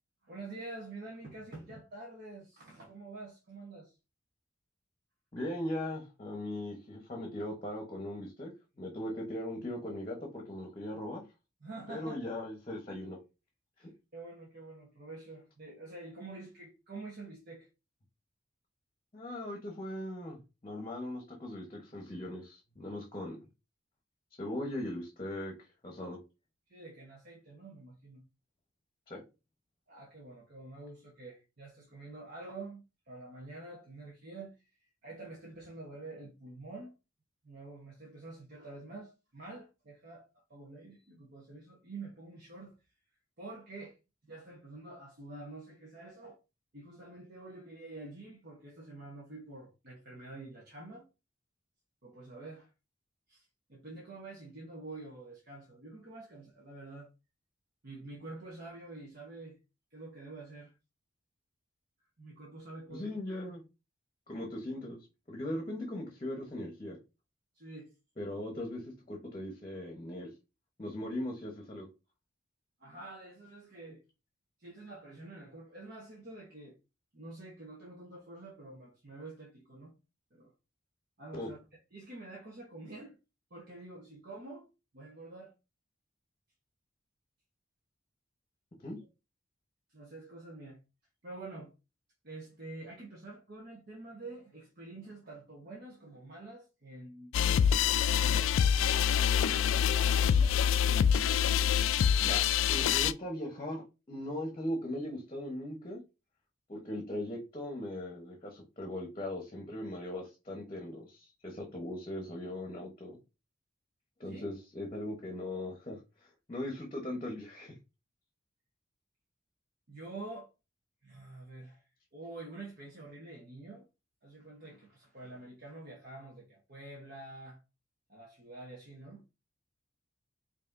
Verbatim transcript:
Buenos días, mi Dani, casi ya tardes. ¿Cómo vas? ¿Cómo andas? Bien, ya a mi jefa me tiró paro con un bistec. Me tuve que tirar un tiro con mi gato porque me lo quería robar, pero ya se desayunó. Qué bueno, qué bueno, provecho. De, o sea, ¿y cómo dices que cómo hizo el bistec? Ah, ahorita fue normal, unos tacos de bistec sencillones, nada más con cebolla y el bistec asado. Sí, de que en aceite, ¿no? Me imagino. Sí. Ah, qué bueno, qué bueno. Me gusta que ya estés comiendo algo para la mañana, tener energía. Ahorita me está empezando a doler el pulmón. Nuevo, me estoy empezando a sentir otra vez más mal. Deja, apago el aire, yo que puedo hacer eso. Y me pongo un short porque ya estoy empezando a sudar. No sé qué sea eso. Y justamente hoy yo quería ir al gym porque esta semana no fui por la enfermedad y la chamba. Pero pues a ver, depende de cómo me vaya sintiendo, voy o descanso. Yo creo que voy a descansar, la verdad. Mi, mi cuerpo es sabio y sabe qué es lo que debe hacer. Mi cuerpo sabe Pues sí, cómo. ya, como te sientas, porque de repente como que sí agarras energía, Sí, pero otras veces tu cuerpo te dice, Nel, nos morimos si haces algo. ajá, de esas veces que sientes la presión en el cuerpo. Es más, siento de que, no sé, que no tengo tanta fuerza, pero me, pues, me veo estético, ¿no? Pero, algo, o Oh, sea, y es que me da cosa comer, porque digo, si como, voy a engordar. ujú. No sé, es cosa mía. Pero bueno, este, hay que empezar con el tema de experiencias tanto buenas como malas en... Va. Neta, viajar no es algo que me haya gustado nunca, porque el trayecto me deja súper golpeado. Siempre me mareo bastante en los, ya sea autobuses, avión, auto. ¿Sí? Entonces es algo que no, no disfruto tanto el viaje. Yo, a ver, uy, una experiencia horrible de niño. Haz de cuenta de que pues, por el americano viajábamos de que a Puebla, a la ciudad y así, ¿no?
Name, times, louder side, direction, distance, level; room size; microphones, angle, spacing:
voice 1, 0.2-3.9 11.6-12.3 13.8-17.7 26.7-28.2 29.9-36.9 37.4-42.8 43.4-44.0 44.3-46.4 46.7-51.1 52.0-52.7 53.3-57.1 57.8-59.6 59.9-60.7 62.2-63.1 67.5-67.9 68.6-68.7 72.8-74.0 74.6-76.8 77.1-79.9 80.3-80.5 81.2-81.6 81.9-83.2 83.5-84.7 84.9-85.5 89.9-90.8 91.2-91.7 92.2-97.5 98.1-98.8 99.8-100.6 114.2-114.4 119.9-120.5 121.0-121.8 122.1-123.9 124.2-127.6 128.1-129.2, right 2 dB, 50° right, 1.0 m, -47 dB
voice 2, 5.3-8.5 8.8-11.2 11.9-13.2 19.1-20.4 20.6-23.4 24.4-25.5 25.8-26.2 29.1-29.2 62.9-63.6 64.3-65.0 65.3-67.0 68.2-68.8 69.1-70.3 70.8-71.9 81.4-81.5 88.8-89.0 102.2-103.8 104.1-106.0 106.7-113.2 114.2-116.0 116.5-117.7, left 1 dB, 30° left, 0.9 m, -39 dB
sound 1, 97.3-103.1, left 8 dB, 80° left, 0.3 m, -26 dB
4.9 x 2.8 x 2.5 m
head